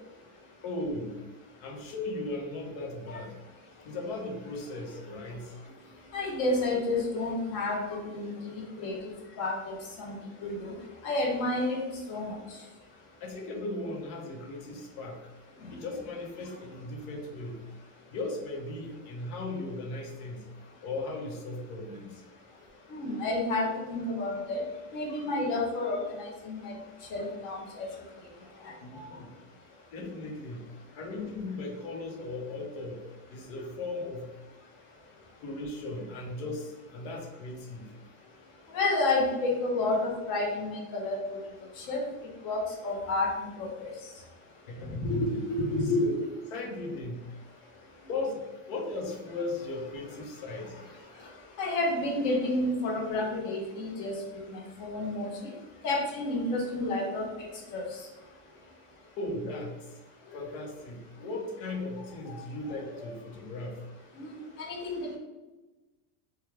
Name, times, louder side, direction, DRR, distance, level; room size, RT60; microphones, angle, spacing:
voice 1, 0.6-1.2 1.6-3.4 3.8-5.6 13.2-15.3 15.7-17.6 18.1-20.5 20.8-22.2 26.8-26.9 28.8-29.4 29.9-34.3 35.4-37.9 44.7-45.5 45.8-46.2 46.5-47.3 48.1-50.8 59.2-60.0 60.3-63.8, left 2 dB, 70° left, 1 dB, 0.9 m, -37 dB
voice 2, 6.1-9.0 9.4-9.6 10.0-10.1 10.4-10.7 11.0-11.8 12.1-12.4 22.9-24.6 24.9-26.7 27.1-27.9 38.7-41.2 41.8-42.0 42.4-43.9 45.1-46.0 51.6-54.2 54.5-55.3 55.8-57.3 57.7-57.9 63.0-63.1 64.2-64.3 64.6-65.2, left 2 dB, 40° left, -1 dB, 0.8 m, -30 dB
3.1 x 2.3 x 3.2 m, 1.2 s
cardioid pair, 165°, 47 cm